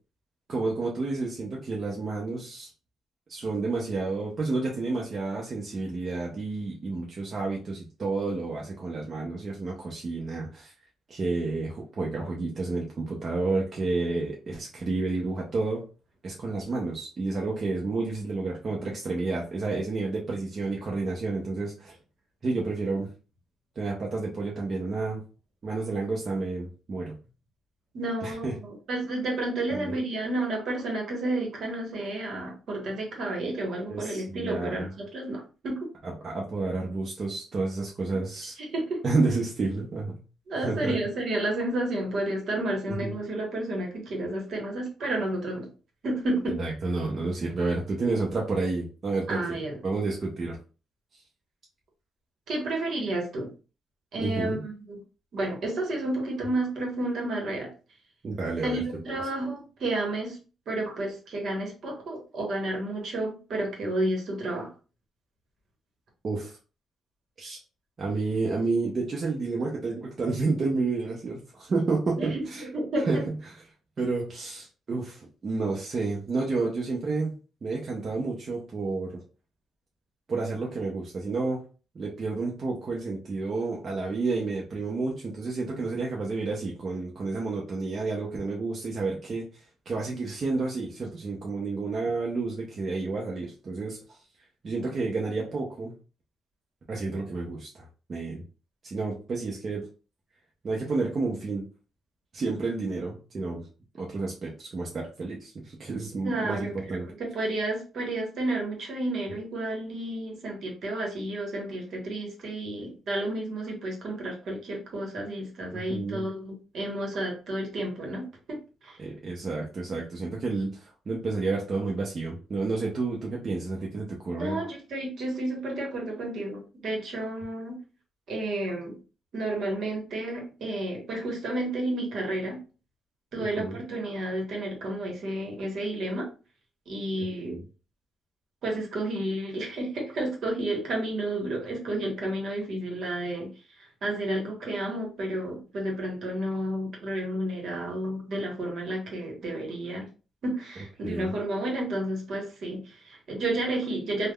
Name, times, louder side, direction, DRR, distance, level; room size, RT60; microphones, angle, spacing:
voice 1, 0.5-2.7 3.3-10.7 11.1-15.9 16.2-22.0 22.4-23.1 23.8-25.2 25.6-27.1 28.2-28.5 29.7-29.9 33.9-34.9 36.0-38.6 39.0-40.2 40.6-40.9 42.9-43.1 46.6-49.6 49.8-50.6 51.1-51.2 54.2-54.6 58.2-58.8 59.1-59.2 66.2-66.6 67.4-67.6 68.0-72.7 73.0-73.5 74.0-77.3 77.6-79.2 80.3-81.6 81.9-94.2 94.6-95.9 96.9-98.4 98.8-99.9 100.6-101.7 102.3-103.7 104.0-107.1 115.7-116.3 119.0-124.6 133.4-133.8 137.5-137.6 151.0-151.3, right 3 dB, 45° right, -2 dB, 0.7 m, -30 dB
voice 2, 27.9-35.9 38.6-39.0 40.5-45.7 46.0-46.6 49.3-49.8 52.5-53.5 54.1-55.0 55.3-57.7 58.6-60.4 60.7-64.7 72.2-73.2 106.2-119.0 124.4-127.8 128.3-129.0 129.3-132.6 133.3-136.3 136.9-137.6 138.6-143.5 143.8-150.1 150.4-154.3, right 1 dB, 65° right, 1 dB, 1.1 m, -31 dB
3.3 x 2.2 x 2.2 m, 0.35 s
cardioid pair, 90°, 0 cm